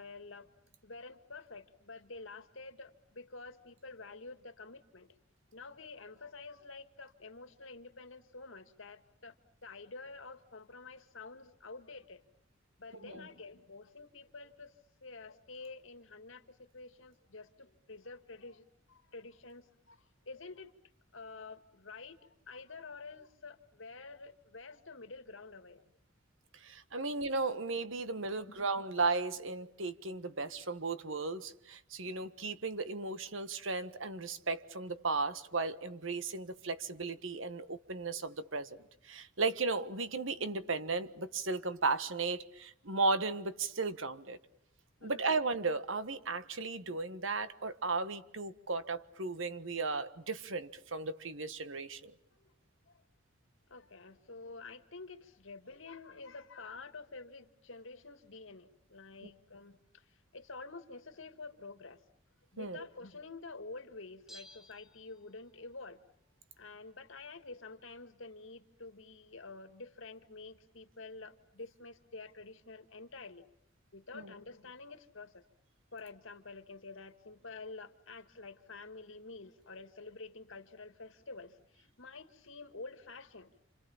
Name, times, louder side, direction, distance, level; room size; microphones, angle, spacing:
voice 1, 0.0-5.1 5.5-9.4 9.6-12.2 12.8-14.7 15.0-20.7 21.1-25.9 28.0-28.1 28.4-28.7 32.0-32.3 45.0-45.3 52.3-53.0 53.7-62.0 62.5-66.0 66.6-73.5 73.9-75.4 75.9-83.5, left 3 dB, 75° left, 2.0 m, -49 dB
voice 2, 26.5-44.4 45.0-52.1 59.2-59.3 62.6-62.8 74.1-74.3, right 3 dB, 75° right, 1.5 m, -35 dB
Bell, 64.3-65.7 66.0-66.1, equal, ahead, 1.3 m, -56 dB
29.5 x 27.0 x 7.2 m
head